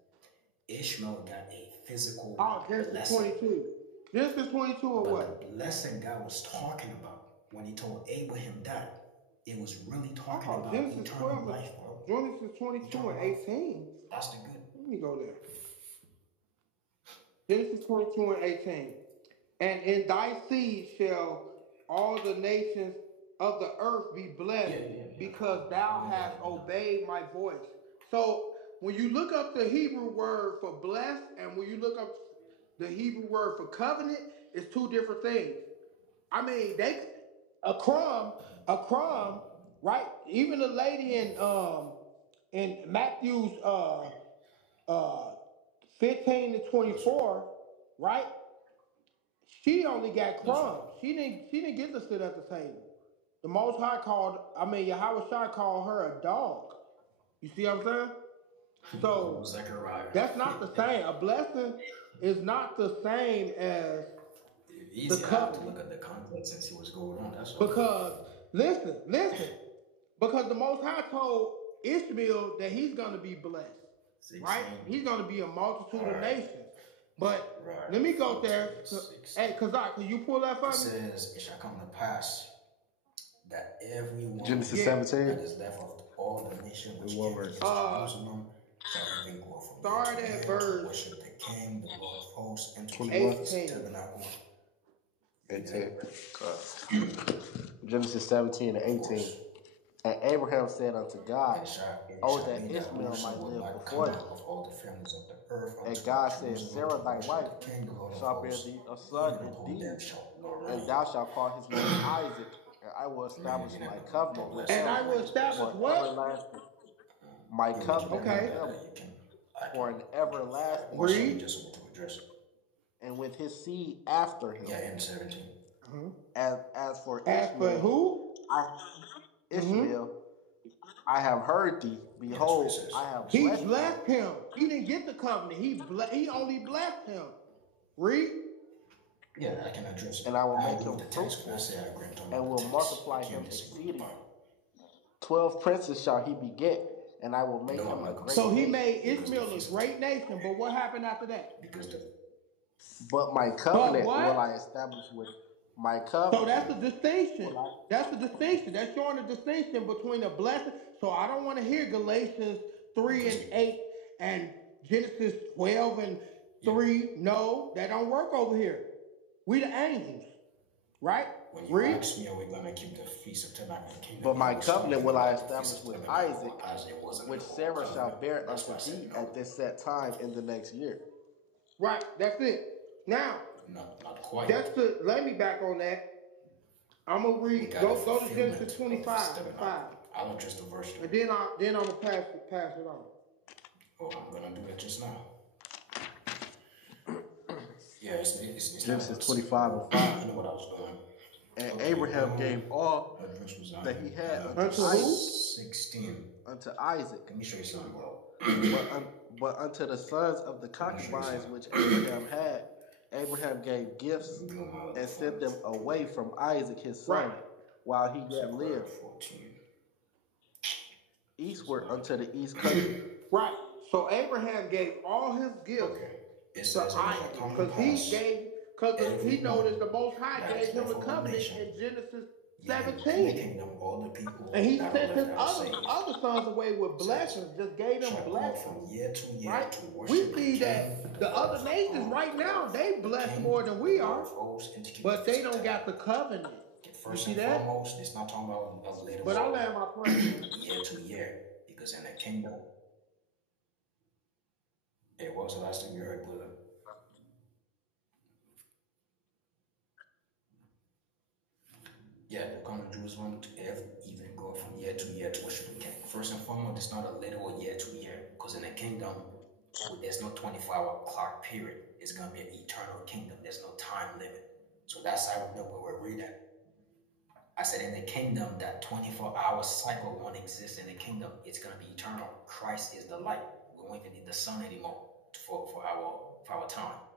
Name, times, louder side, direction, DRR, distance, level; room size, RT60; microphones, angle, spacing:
voice 1, 0.7-2.4 2.8-3.3 5.0-7.2 7.5-8.9 9.4-12.0 12.8-13.3 14.1-14.6 15.4-16.0 17.0-17.2 24.7-26.7 38.5-38.6 39.2-39.3 39.6-39.7 41.0-41.2 44.5-44.6 46.8-47.1 50.4-50.7 58.8-60.6 61.8-62.1 63.7-64.0 64.7-67.7 69.3-69.5 74.2-74.9 75.9-76.3 77.2-77.3 77.6-78.0 78.3-79.4 80.6-82.5 83.4-84.7 85.3-88.4 88.9-94.4 95.5-96.0 96.9-97.1 98.8-99.3 101.5-108.6 109.1-111.0 111.3-111.4 111.7-112.6 113.4-115.6 117.2-117.5 117.7-119.1 119.5-119.9 120.7-122.2 124.6-125.5 132.3-133.4 138.9-139.0 139.3-144.2 147.7-148.6 149.0-149.7 150.2-150.5 151.6-152.0 156.5-156.7 163.1-163.4 166.6-166.7 171.5-175.3 175.6-178.1 178.4-179.3 180.0-180.1 183.7-184.5 187.6-189.7 190.1-191.1 194.0-195.3 196.6-197.0 198.0-202.6 203.2-206.2 207.3-208.1 208.4-209.0 210.8-212.3 213.2-213.4 214.2-215.4 215.8-216.1 218.3-219.6 220.6-220.9 221.4-222.0 222.5-223.0 225.8-226.1 226.5-228.2 229.0-229.8 230.3-231.7 232.6-235.9 237.0-237.4 238.0-242.9 243.2-243.5 243.9-245.9 246.8-249.5 250.0-251.3 251.8-252.6 255.2-256.5 257.2-257.3 261.7-269.4 269.8-274.4 274.9-276.3 277.6-283.4 283.7-285.0 285.3-287.0, right 4 dB, 90° right, 4 dB, 1.6 m, -38 dB
voice 2, 2.4-3.6 4.1-5.3 10.3-11.5 12.1-13.9 14.8-15.4 17.5-18.9 19.6-21.4 21.9-22.9 23.4-24.7 25.2-27.6 28.1-28.4 28.8-32.1 32.8-34.2 34.5-35.6 36.3-37.1 37.6-39.4 39.8-41.9 42.5-44.1 44.9-45.3 46.0-47.4 48.0-48.3 49.5-52.8 53.4-56.6 57.4-58.1 59.0-59.4 60.1-61.8 62.2-64.0 65.1-65.5 67.6-69.5 70.2-71.5 71.8-73.7 74.4-76.4 77.2-77.4 77.9-79.0 79.4-80.9 84.7-85.0 87.6-88.1 89.8-90.9 93.1-93.8 102.9-103.0 104.0-104.2 107.4-107.7 114.7-116.1 118.1-118.5 120.9-121.4 125.8-126.1 127.3-128.2 129.5-129.9 133.3-137.3 138.0-138.3 148.4-151.5 153.7-154.4 156.3-157.6 157.9-162.6 163.0-163.8 164.2-164.5 164.8-166.3 166.7-168.8 169.5-170.2 171.0-171.3 171.7-172.0 181.8-182.6 183.1-183.4 184.5-186.0 187.1-189.9 191.0-193.0 204.6-205.2 217.1-217.4 223.3-223.6 223.8-225.9 226.7-227.3 227.5-228.5 228.8-232.2 232.6-233.4 234.5-238.5 239.4-239.7 240.1-240.9 241.2-244.2 245.0-246.6 247.1-247.6 249.2-250.1, right 10 dB, 50° right, 9 dB, 0.4 m, -30 dB
voice 3, 84.4-85.3 87.0-87.6 88.8-89.3 91.4-91.5 91.9-92.3 92.9-93.3 95.5-96.9 97.5-99.3 100.0-101.6 102.2-103.6 103.9-104.1 105.8-107.5 108.2-110.0 110.7-112.3 112.8-114.9 115.6-116.7 117.5-118.7 119.7-121.2 123.0-124.7 126.3-127.8 128.5-129.2 129.5-130.1 130.8-133.9 136.8-136.9 140.2-141.6 142.3-143.4 143.8-144.1 144.8-144.9 145.2-146.8 147.2-148.7 152.8-155.4 155.8-156.5 157.4-157.7 174.2-176.5 177.3-181.0 195.6-196.5 197.1-197.2 197.5-197.9 198.8-200.2 201.6-203.0 203.8-205.1 206.5-207.2 208.7-209.0 209.3-211.8 212.1-212.6 213.1-214.4 214.9-217.3 217.9-218.9 221.4-222.8 229.0-229.2 233.0-233.1 235.7-235.8 250.7-250.8 256.9-257.0 269.7-269.9, left 9 dB, 45° left, 12 dB, 0.5 m, -33 dB
6.0 x 5.8 x 4.7 m, 1.1 s
supercardioid pair, 175°, 6 cm